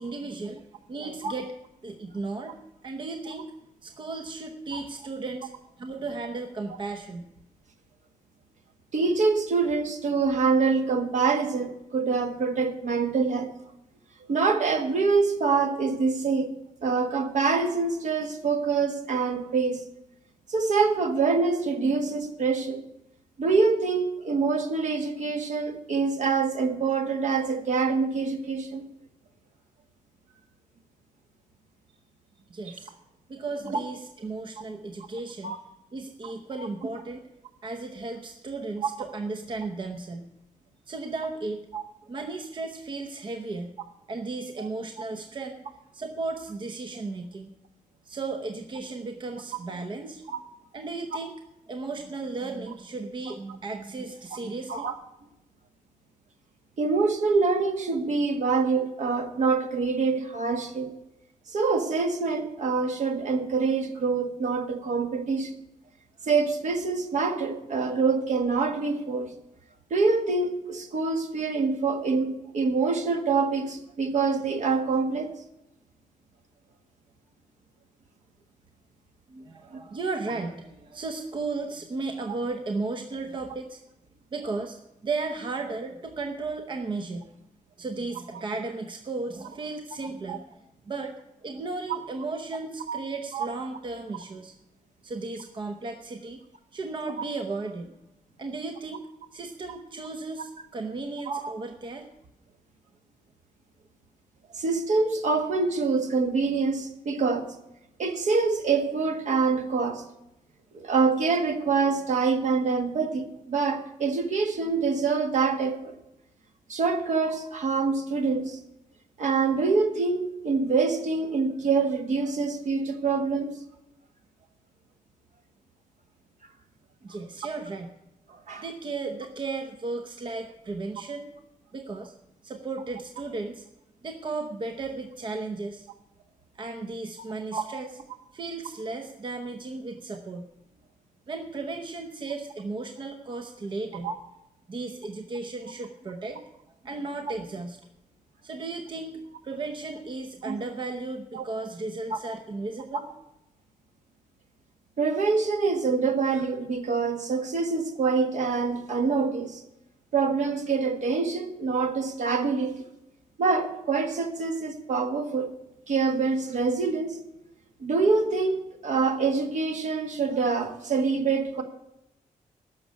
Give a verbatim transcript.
individual needs get ignored? And do you think schools should teach students how to handle compassion? Teaching students to handle comparison could uh, protect mental health. Not everyone's path is the same. Uh, comparison stirs focus and pace. So self awareness reduces pressure. Do you think emotional education is as important as academic education? Yes, because this emotional education is equally important as it helps students to understand themselves. So without it, money stress feels heavier and this emotional strength supports decision making. So education becomes balanced. And do you think emotional learning should be accessed seriously? Emotional learning should be valued, uh, not graded harshly. So, assessment uh, should encourage growth, not a competition. Safe spaces matter, uh, growth cannot be forced. Do you think schools fear info- in emotional topics because they are complex? You're right. So schools may avoid emotional topics because they are harder to control and measure. So these academic scores feel simpler, but ignoring emotions creates long-term issues. So this complexity should not be avoided. And do you think system chooses convenience over care? Systems often choose convenience because it saves effort and cost. Uh, care requires time and empathy, but education deserves that effort. Shortcuts harm students. And do you think investing in care reduces future problems? Yes, you're right. The care, the care works like prevention because supported students they cope better with challenges and this money stress feels less damaging with support. When prevention saves emotional cost later, these education should protect and not exhaust. So do you think prevention is undervalued because results are invisible? Prevention is undervalued because success is quiet and unnoticed. Problems get attention, not stability. But quiet success is powerful. Care builds resilience. Do you think uh, education should uh, celebrate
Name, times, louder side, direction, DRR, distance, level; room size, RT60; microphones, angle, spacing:
voice 1, 0.0-1.5 1.8-2.6 2.8-3.5 3.8-5.5 5.8-7.3 32.5-32.9 33.3-35.6 35.9-37.2 37.6-40.3 40.9-41.6 42.1-43.7 44.1-45.6 45.9-47.5 48.0-50.2 50.7-51.3 51.7-54.9 79.3-83.8 84.3-87.3 87.8-94.5 95.0-96.4 96.7-97.9 98.4-99.1 99.3-102.1 127.0-127.9 128.6-131.3 131.7-132.1 132.4-133.7 134.0-135.9 136.5-138.0 138.3-140.5 141.3-144.1 144.7-146.4 146.8-147.8 148.4-153.1, right 3 dB, 35° right, 5 dB, 0.8 m, -35 dB
voice 2, 8.9-13.5 14.2-16.5 16.8-19.8 20.5-22.8 23.4-28.9 32.7-32.8 33.7-33.8 35.4-35.6 36.6-36.7 41.7-41.8 44.6-44.7 50.3-50.4 54.7-54.9 56.8-61.0 61.5-65.5 66.3-69.3 69.9-75.3 79.7-79.8 90.3-90.4 92.9-93.0 93.3-93.5 101.3-101.5 104.5-107.5 108.0-110.0 110.7-116.0 116.7-118.6 119.2-123.5 128.3-128.6 137.5-137.6 144.0-144.2 150.4-150.6 151.3-151.4 152.1-152.2 155.0-159.6 160.1-162.7 163.4-165.5 165.9-167.2 167.8-171.6, right 4 dB, 60° right, 6 dB, 1.6 m, -25 dB
11.5 x 6.8 x 9.4 m, 0.88 s
wide cardioid pair, 175°, 14 cm